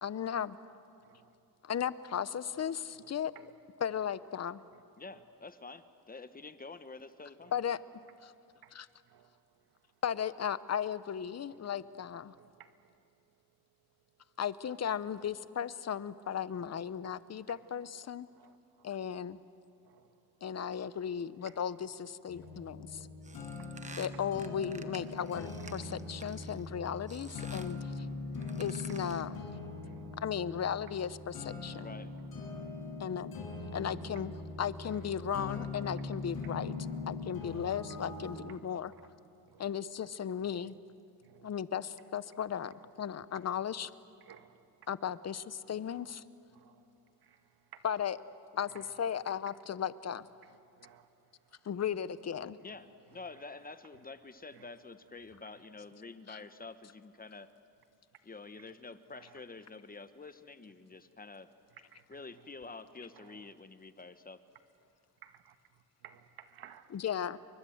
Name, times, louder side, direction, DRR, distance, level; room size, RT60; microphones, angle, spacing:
voice 1, 0.0-0.6 1.6-3.3 3.8-4.6 7.5-7.8 8.2-8.3 8.7-8.9 10.0-12.3 14.4-18.3 18.8-19.4 20.4-23.1 24.0-28.1 28.6-29.4 30.2-31.9 33.0-33.4 33.7-36.7 37.1-38.9 39.6-40.7 41.4-43.9 44.9-46.2 47.8-48.2 48.5-50.2 51.6-52.6 56.3-56.4 66.9-67.4, left 8 dB, 45° left, 15 dB, 0.8 m, -36 dB
voice 2, 5.0-7.5 31.8-32.1 52.6-57.5 58.2-61.5 62.1-64.4, left 3 dB, 25° left, 11 dB, 1.1 m, -48 dB
sound 1, 22.3-38.4, left 3 dB, 70° left, 6.7 m, -42 dB
sound 2, 23.2-26.7 27.1-27.8 28.3-29.3, right 3 dB, 20° right, 1.1 m, -52 dB
voice 3, 65.2-65.5 66.0-66.8, right 10 dB, 85° right, 8 dB, 1.7 m, -56 dB
29.0 x 23.5 x 7.9 m, 2.5 s
cardioid pair, 115°, 37 cm